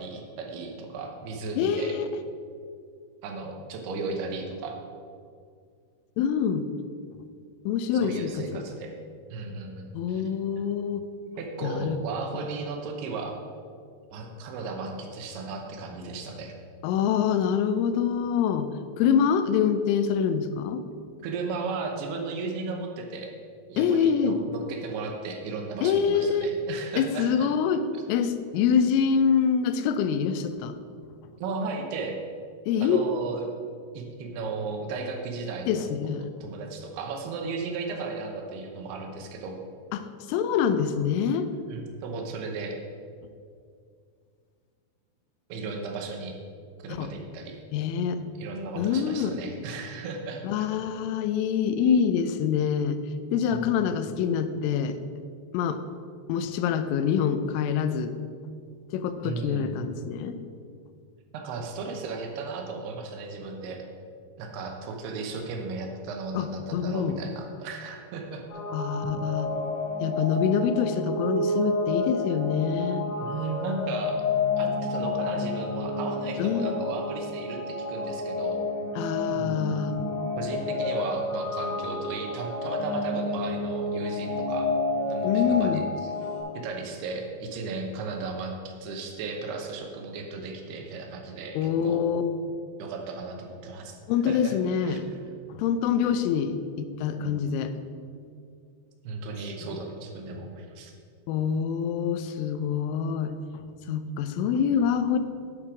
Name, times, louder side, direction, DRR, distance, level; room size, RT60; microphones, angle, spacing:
voice 1, 0.0-2.0 3.2-4.8 8.0-8.9 9.3-10.3 11.4-13.4 14.1-16.6 21.2-23.3 23.7-27.5 31.4-32.2 32.8-33.4 33.9-35.8 36.4-39.6 41.7-42.8 45.5-46.3 46.8-47.6 48.4-50.7 53.5-53.7 59.2-59.8 61.3-63.8 64.4-68.4 73.2-74.2 74.6-78.6 79.3-79.9 80.4-84.7 85.1-86.1 86.5-92.0 92.8-93.9 94.3-94.6 94.8-95.2 97.2-97.3 99.0-100.9, right 3 dB, 75° right, 2 dB, 2.5 m, -35 dB
voice 2, 1.6-2.1 6.2-6.7 7.7-8.6 9.9-11.0 11.6-12.0 16.8-18.7 19.0-20.8 23.8-24.4 25.8-26.5 27.0-30.8 32.7-33.0 35.7-36.3 39.9-41.5 46.9-47.1 47.7-48.2 48.8-49.4 50.4-53.0 53.3-55.0 55.5-55.8 56.3-58.1 58.9-60.4 66.3-67.2 68.7-69.5 70.0-73.0 76.4-76.8 79.0-80.0 85.2-85.9 91.5-92.2 94.1-95.1 95.6-97.7 101.3-103.3 103.9-105.2, left 7 dB, 85° left, 10 dB, 3.2 m, -25 dB
sound 1, 68.5-86.4, left 3 dB, 55° left, 2.5 m, -30 dB
8.8 x 8.3 x 4.8 m, 2.2 s
omnidirectional pair, 5.6 m